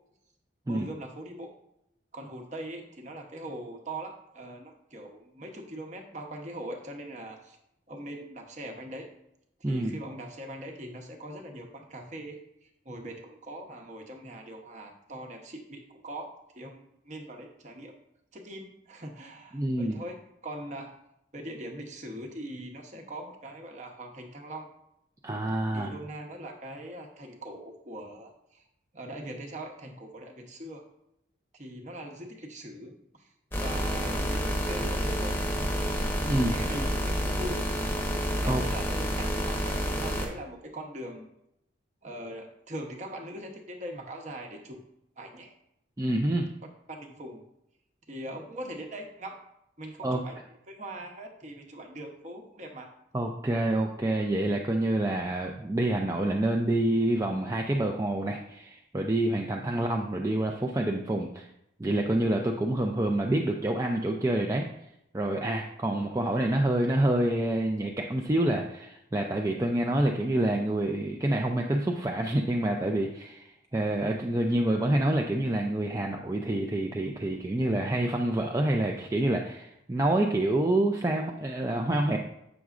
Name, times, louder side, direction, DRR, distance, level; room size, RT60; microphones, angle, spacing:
voice 1, 0.7-1.6 2.1-7.6 7.9-9.1 9.6-17.9 18.3-20.9 21.3-24.7 25.7-28.6 28.9-30.9 31.5-35.4 36.5-37.6 38.4-41.3 42.0-44.8 45.2-45.5 46.9-47.4 48.1-49.4 49.8-50.4 50.7-52.9, right 1 dB, 40° right, 3 dB, 0.9 m, -41 dB
voice 2, 9.6-10.0 19.5-20.0 25.2-25.9 36.2-36.9 38.4-38.6 46.0-46.5 50.0-50.2 53.1-61.5 61.8-64.6 65.1-82.2, right 1 dB, 15° right, 1 dB, 0.4 m, -27 dB
sound 1, 33.5-40.3, equal, 10° left, 0.9 m, -29 dB
8.0 x 6.1 x 2.5 m, 0.81 s
head